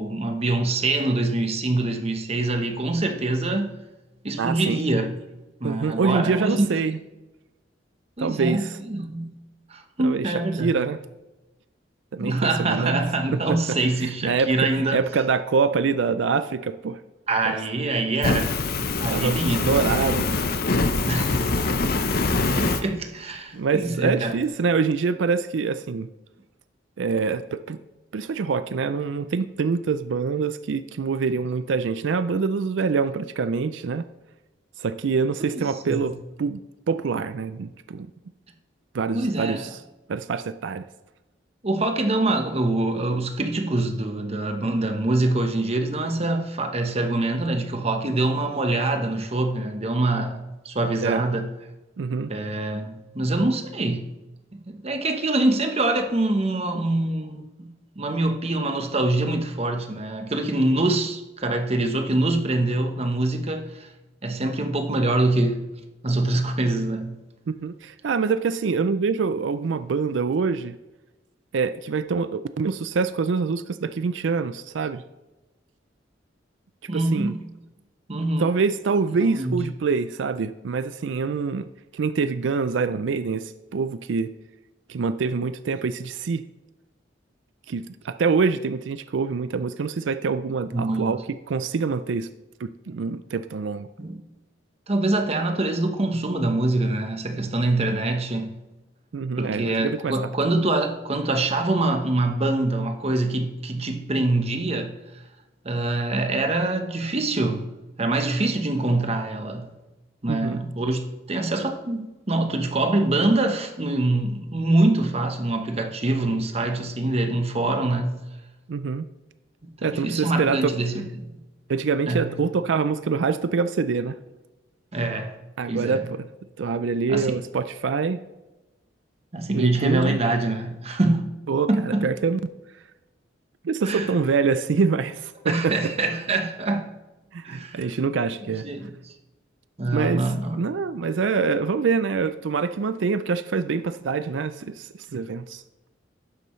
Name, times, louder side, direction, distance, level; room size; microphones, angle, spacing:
voice 1, 0.0-3.7 4.2-5.1 5.6-6.7 8.2-9.4 9.7-10.7 12.2-15.0 17.3-18.6 19.0-19.7 21.1-21.9 22.3-24.4 35.4-36.1 39.1-39.7 41.6-51.5 52.3-54.1 54.5-63.9 64.2-65.6 66.0-67.2 76.9-77.4 78.1-78.5 79.3-79.7 90.7-91.2 94.0-94.2 94.9-98.6 99.4-104.9 105.6-107.7 108.0-109.7 110.2-118.2 119.8-121.3 122.1-122.3 124.9-125.4 125.7-126.0 127.1-127.3 129.3-131.4 131.7-132.1 133.8-134.1 135.4-136.9 137.4-137.9 138.6-139.1 139.8-140.6, right 2 dB, 35° right, 1.0 m, -25 dB
voice 2, 4.4-4.8 5.6-7.0 8.2-8.7 10.0-10.3 10.6-11.0 12.1-13.0 13.5-13.6 14.0-17.0 17.5-17.6 19.1-19.4 19.7-20.3 23.5-26.1 27.0-27.8 28.1-34.0 34.8-36.6 36.9-38.1 38.9-39.7 40.1-40.8 51.0-51.2 52.0-52.3 67.5-70.8 71.5-75.0 76.9-77.3 78.4-84.3 84.9-86.4 87.7-92.3 92.6-93.9 99.1-100.2 110.3-110.6 118.7-119.1 119.8-120.7 121.7-124.2 125.6-126.3 126.6-128.2 129.5-130.2 131.5-132.4 133.6-135.7 137.3-138.6 139.9-145.6, right 5 dB, 90° right, 0.4 m, -25 dB
Fire, 18.2-22.8, left 3 dB, 55° left, 0.8 m, -24 dB
12.0 x 9.6 x 3.2 m
head